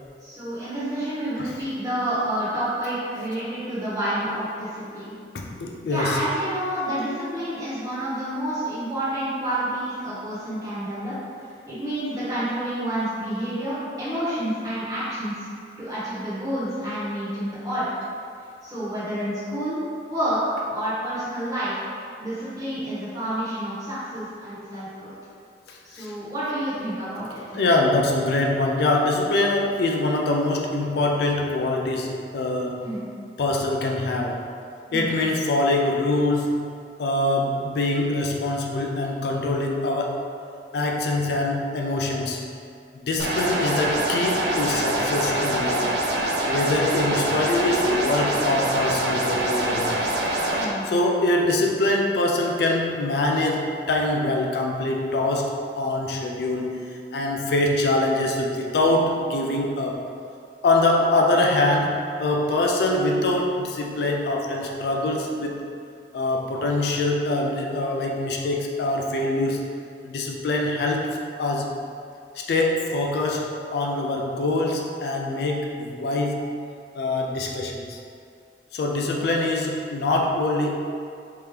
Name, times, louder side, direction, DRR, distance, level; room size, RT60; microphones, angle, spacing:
voice 1, 0.2-5.1 5.9-15.3 15.8-17.9 18.6-19.8 20.1-21.7 22.2-25.1 26.0-27.6 32.8-33.0 34.9-35.2 50.6-50.8 79.1-79.3, right 1 dB, 20° right, -12 dB, 1.3 m, -29 dB
voice 2, 5.3-6.3 25.7-26.1 27.5-32.9 33.4-34.5 34.9-36.7 37.0-40.2 40.7-42.5 42.9-45.9 46.5-50.0 50.8-60.0 60.6-65.6 66.1-69.6 70.0-71.8 72.4-76.5 76.9-78.0 78.7-80.8, left 2 dB, 65° left, 1 dB, 0.3 m, -24 dB
sound 1, 43.2-50.7, right 1 dB, 70° right, 0.5 m, -25 dB
3.5 x 2.8 x 3.2 m, 2.3 s
head